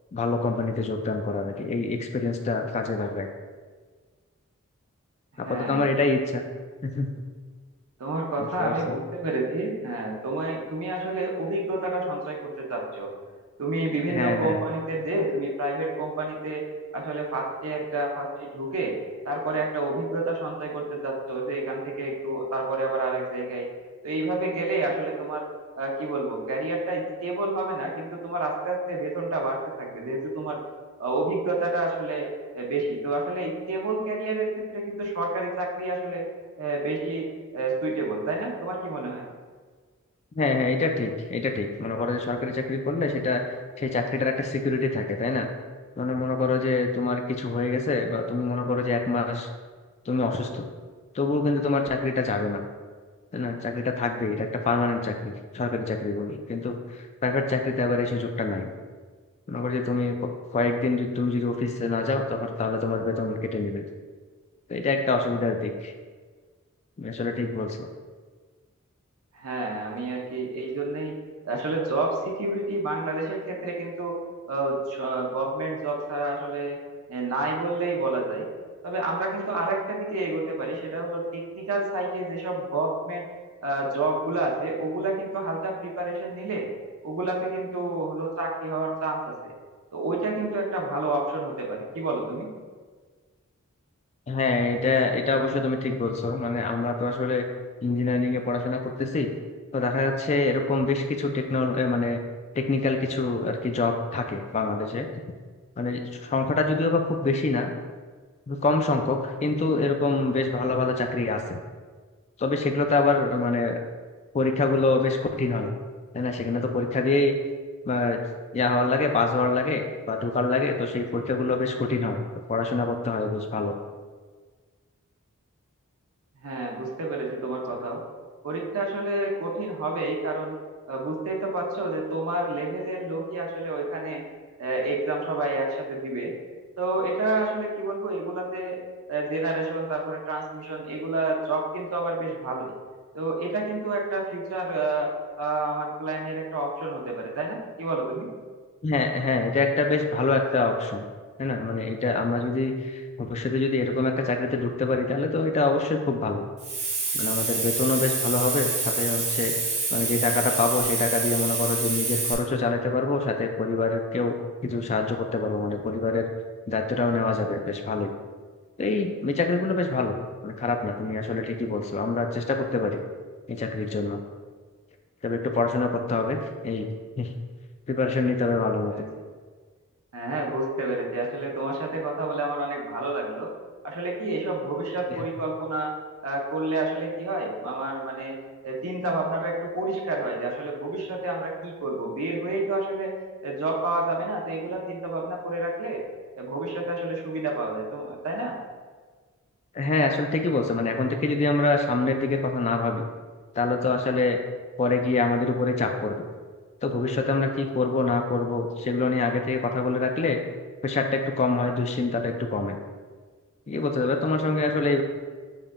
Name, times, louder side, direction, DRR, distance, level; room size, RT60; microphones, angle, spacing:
voice 1, 0.1-3.3 5.4-6.4 6.8-7.1 8.4-9.0 14.1-14.6 40.4-43.4 43.8-45.5 46.0-49.5 50.1-50.7 51.1-52.6 53.3-58.7 59.5-63.9 64.7-65.9 67.0-67.9 94.3-97.4 97.8-99.3 99.7-102.2 102.6-105.1 105.8-107.7 108.5-111.6 112.4-113.8 114.3-115.7 116.1-117.3 117.9-118.2 118.5-123.7 148.8-151.0 151.4-156.4 157.1-159.5 159.9-164.4 164.6-166.2 166.7-168.1 168.8-170.2 170.4-173.0 173.5-174.2 175.2-176.9 177.2-177.3 177.9-178.9 199.7-203.0 203.6-204.4 204.8-206.2 206.8-210.4 210.8-212.8 213.7-215.0, left 3 dB, 30° left, 5 dB, 0.3 m, -25 dB
voice 2, 5.4-5.8 8.0-13.1 13.6-16.6 16.9-18.9 19.2-23.7 24.0-25.5 25.7-30.6 31.0-32.3 32.5-36.2 36.6-39.3 69.3-71.1 71.4-74.2 74.5-76.8 77.1-78.5 78.8-83.2 83.6-86.7 87.0-89.5 89.9-92.5 126.4-128.0 128.4-130.6 130.9-134.2 134.6-136.3 136.8-138.8 139.1-142.7 143.1-145.1 145.4-148.3 178.9-179.0 180.1-183.5 183.8-185.9 186.2-188.4 188.6-193.1 193.4-196.0 196.4-198.6, right 2 dB, 80° right, 0 dB, 0.7 m, -29 dB
Hiss, 156.6-162.3, right 4 dB, 30° right, 0.6 m, -27 dB
6.7 x 2.7 x 2.5 m, 1.5 s
head